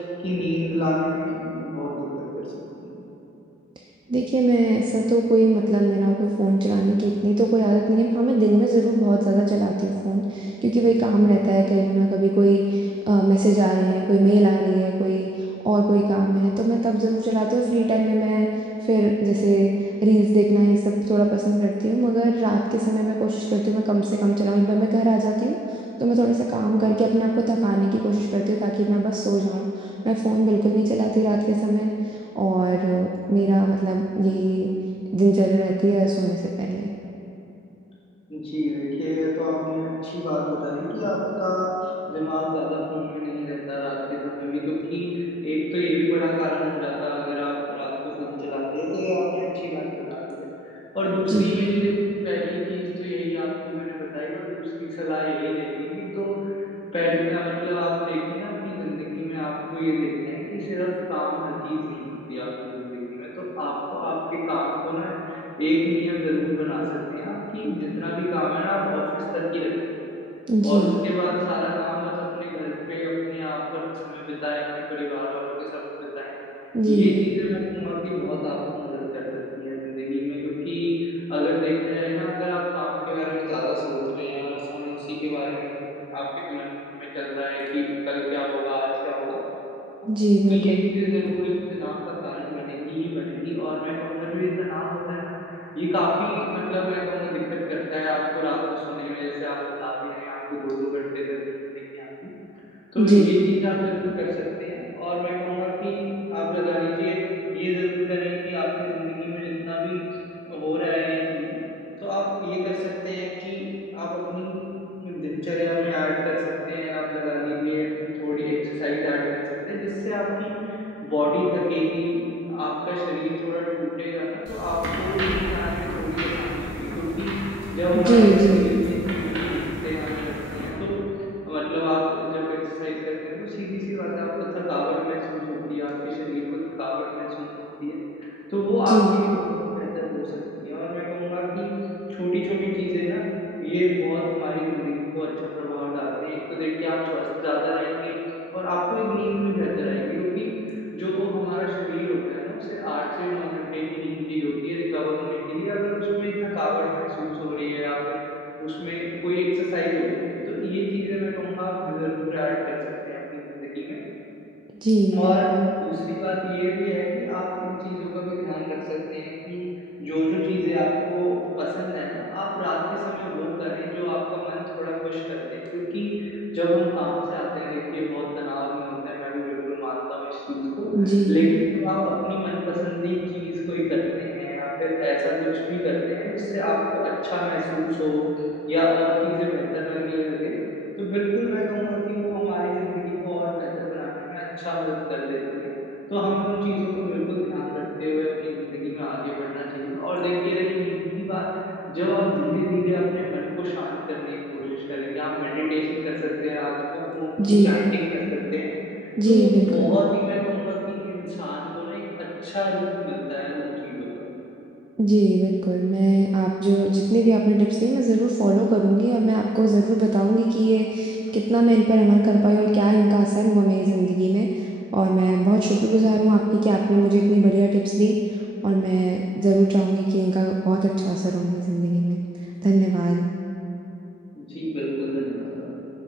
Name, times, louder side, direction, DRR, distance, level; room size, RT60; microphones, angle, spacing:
voice 1, 0.2-2.5 2.8-3.0 38.3-51.9 52.2-69.7 70.6-74.6 74.9-75.8 76.1-76.3 76.9-89.4 90.5-101.6 101.9-102.3 102.9-107.2 107.5-110.2 110.4-111.6 112.0-114.6 115.0-131.0 131.5-141.7 142.2-143.3 143.6-148.1 148.5-162.8 163.0-164.0 165.1-165.5 165.8-169.7 170.0-190.6 191.0-195.7 196.1-208.7 209.0-214.1 234.3-235.7, left 1 dB, 30° left, -5 dB, 1.4 m, -27 dB
voice 2, 4.1-34.7 35.1-36.9 51.3-51.7 70.5-71.0 76.7-77.3 90.1-90.8 103.0-103.5 127.9-128.7 138.9-139.2 164.8-165.7 180.9-181.6 207.4-207.9 209.2-210.0 215.0-232.2 232.6-233.2, right 1 dB, 25° right, 2 dB, 0.3 m, -20 dB
sound 1, 124.5-130.7, equal, 65° right, 1.5 m, -32 dB
9.7 x 6.2 x 3.5 m, 3.0 s
head